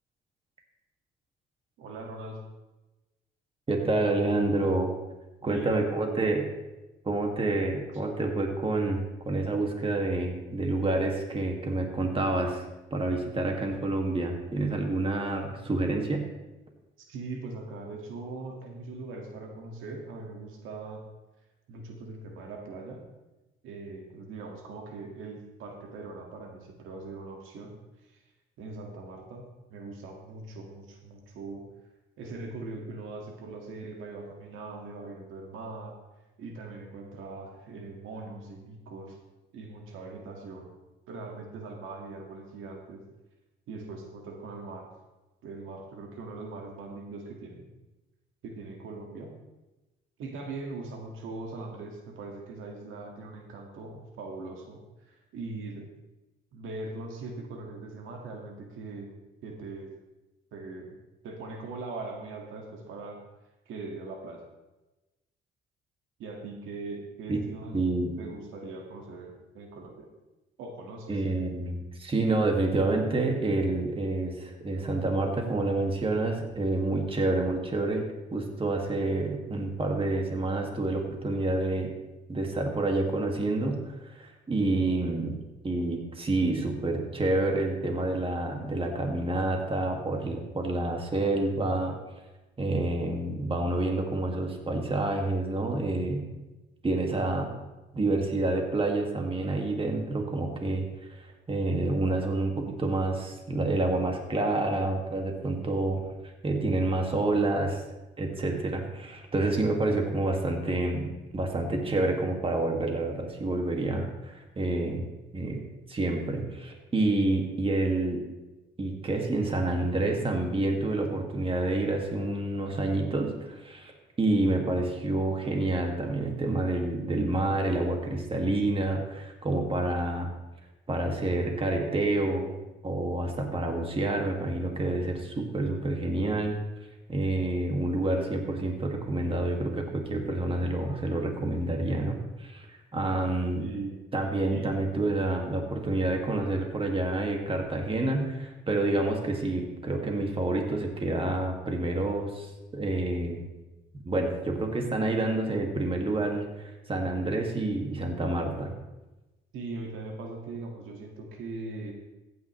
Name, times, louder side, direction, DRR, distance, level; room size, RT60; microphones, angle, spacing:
voice 1, 1.8-2.4 5.4-6.3 7.9-8.0 17.0-21.0 21.7-23.0 23.6-27.7 28.0-28.2 28.6-31.6 32.2-35.9 36.4-39.2 39.5-40.7 41.1-43.0 43.7-44.9 45.4-47.7 48.4-49.3 50.2-55.9 56.5-59.1 59.4-59.9 60.5-61.0 61.2-63.2 63.7-64.4 66.2-67.8 68.2-70.1 70.6-71.2 143.6-144.0 144.5-144.7 159.5-161.9, right 3 dB, 85° right, 1 dB, 1.9 m, -41 dB
voice 2, 3.7-4.9 5.4-6.5 7.1-12.7 12.9-16.3 67.3-67.4 67.7-68.1 71.1-78.0 78.3-81.9 82.3-85.4 85.6-91.9 92.6-96.2 96.8-97.5 97.9-100.9 101.2-106.1 106.4-107.8 108.2-115.0 115.3-115.6 115.9-118.2 118.8-130.3 130.9-132.6 132.8-136.6 137.1-143.6 144.1-153.5 154.1-158.7, right 2 dB, 25° right, 2 dB, 2.0 m, -28 dB
15.0 x 9.3 x 3.2 m, 1.1 s
cardioid pair, 90°, 20 cm